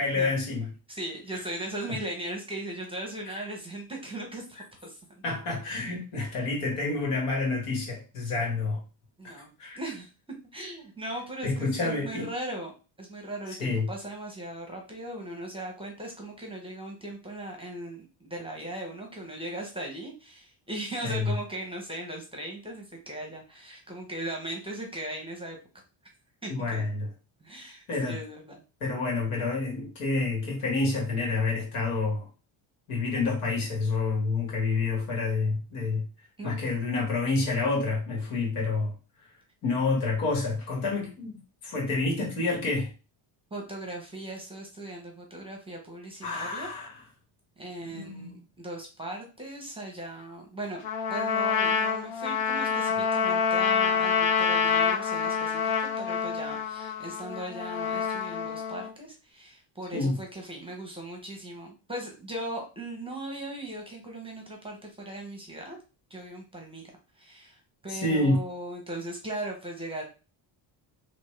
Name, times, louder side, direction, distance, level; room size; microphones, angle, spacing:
voice 1, 0.0-0.7 5.2-8.8 9.2-9.3 9.6-9.8 11.4-12.2 13.6-13.9 21.0-21.3 26.5-27.1 27.9-28.2 28.8-32.3 32.9-36.1 36.4-38.9 39.6-42.9 46.2-46.9 47.8-48.4 59.9-60.2 67.9-68.4, left 3 dB, 90° left, 1.7 m, -28 dB
voice 2, 0.9-5.2 9.2-10.1 10.5-12.7 13.0-25.6 26.4-26.8 27.4-28.6 36.4-36.6 43.5-46.7 47.6-50.8 51.1-65.8 66.1-66.8 67.2-70.0, right 1 dB, 10° right, 0.7 m, -38 dB
Trumpet, 50.8-58.9, left 6 dB, 75° left, 0.8 m, -27 dB
3.4 x 2.7 x 3.2 m
cardioid pair, 145°, 50 cm